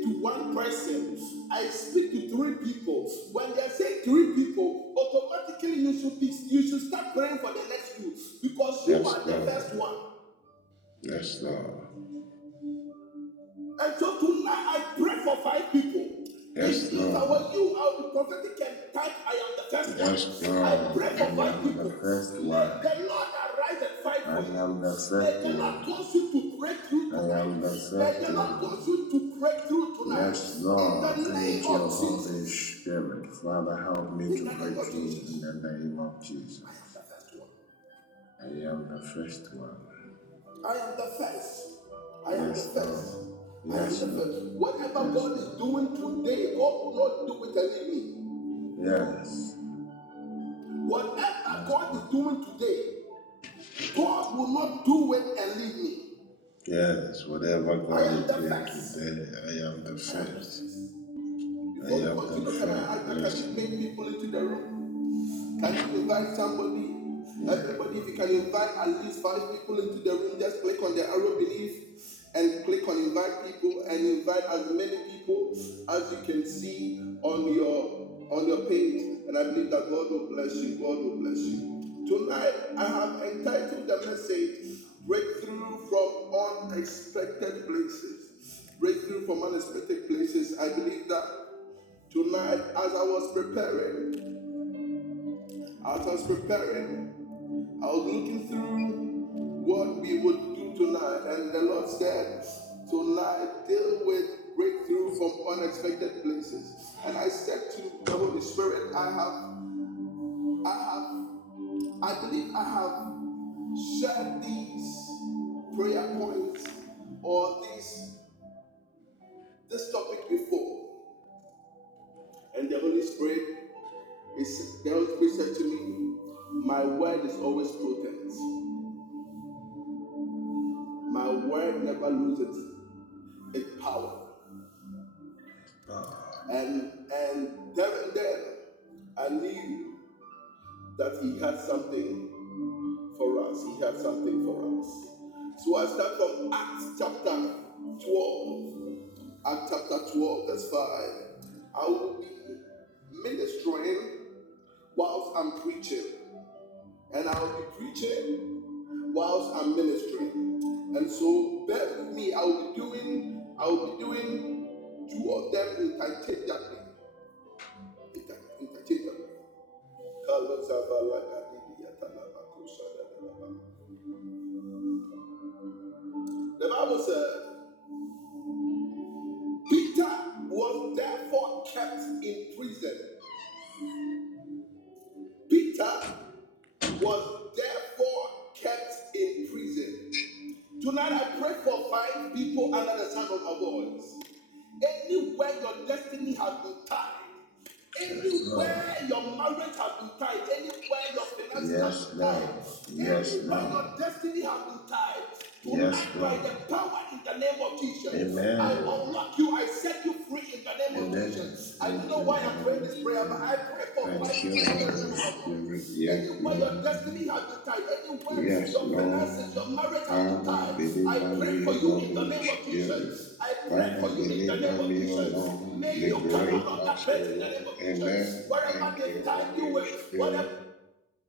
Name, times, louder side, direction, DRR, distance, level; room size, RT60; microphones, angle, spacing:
voice 1, 0.0-3.0 3.3-4.7 5.0-5.9 6.2-7.7 8.0-8.1 8.6-9.9 12.6-12.8 13.6-16.1 16.6-18.2 18.6-18.7 18.9-19.5 19.7-20.1 20.6-21.5 21.8-21.9 22.5-23.8 24.0-24.5 25.2-26.3 26.6-27.0 27.3-27.4 28.0-30.3 30.8-32.1 34.3-34.9 40.6-41.4 42.3-43.2 43.7-47.1 47.5-48.0 48.3-49.7 50.3-52.8 54.0-55.9 57.9-58.6 60.1-60.2 60.6-60.9 61.2-71.7 72.3-73.3 73.6-74.9 75.3-75.5 75.9-76.0 76.3-77.9 78.3-84.5 85.1-87.8 88.8-89.6 90.1-91.3 92.2-97.1 97.5-102.6 102.9-104.2 104.6-105.9 106.2-106.4 107.0-107.6 108.2-108.3 108.6-111.3 111.6-112.9 113.2-116.7 117.2-117.9 119.7-120.0 120.3-120.7 122.5-123.4 124.4-124.6 124.8-126.2 126.5-128.1 128.4-128.9 129.9-132.4 133.5-134.1 136.5-136.8 137.1-137.5 137.8-138.4 139.2-139.6 141.0-142.2 142.5-144.9 145.7-147.5 147.8-148.9 149.4-151.1 151.7-152.1 153.2-154.0 155.0-156.0 157.1-157.5 158.0-158.6 158.9-164.7 165.1-166.1 166.5-166.6 170.3-171.2 172.8-172.9 174.4-175.2 176.2-177.4 177.9-178.1 178.5-180.2 180.5-181.5 181.8-182.9 183.8-184.2 184.5-184.6 185.5-186.0 187.0-187.2 187.6-188.3 188.6-188.8 189.1-189.9 190.8-193.9 194.8-196.5 196.9-197.1 198.0-199.9 200.2-200.6 200.9-201.9 202.2-202.5 203.0-204.6 204.9-205.2 205.7-208.2 208.6-209.9 210.3-211.5 211.8-214.3 214.6-214.9 215.2-215.3 216.1-216.9 217.2-217.4 217.7-218.0 218.3-218.4 218.7-219.3 219.6-220.2 220.5-220.7 221.1-223.0 223.4-225.3 225.8-227.6 228.0-228.1 228.5-229.9 230.2-230.4, right 1 dB, 30° right, 3 dB, 2.2 m, -30 dB
voice 2, 8.9-9.7 11.0-12.2 16.5-17.4 19.8-22.9 24.2-26.0 27.1-28.8 30.0-36.8 38.4-40.1 42.3-43.0 43.6-44.2 45.0-45.5 48.8-49.5 51.5-52.0 53.4-54.0 56.6-60.6 61.8-63.7 65.7-65.8 67.4-68.0 81.4-81.6 135.9-136.4 167.6-167.7 179.7-179.9 183.2-184.2 186.0-186.1 186.8-187.0 190.1-190.3 197.9-198.9 200.9-201.3 201.5-203.9 205.6-206.6 208.1-209.0 210.9-212.9 213.2-213.4 214.0-217.2 218.3-219.8 220.1-223.1 223.7-230.4, left 1 dB, 50° left, 2 dB, 3.2 m, -32 dB
voice 3, 11.9-12.7 26.7-26.8 39.2-39.4 40.2-40.4 48.5-48.7 56.4-56.7 60.0-60.2 60.8-60.9 61.2-61.4 67.5-67.6 71.3-71.4 77.3-77.4 84.8-85.1 88.4-88.9 95.5-96.5 97.5-97.6 99.2-99.3 106.9-107.2 108.0-108.2 116.5-116.8 123.8-124.0 129.6-129.7 133.5-133.6 147.0-147.2 151.6-151.7 153.0-153.3 163.6-163.7 165.2-165.3 169.8-170.0 173.7-174.2 184.4-184.8, right 1 dB, 70° right, 5 dB, 6.7 m, -47 dB
28.0 x 15.0 x 8.8 m, 0.95 s
head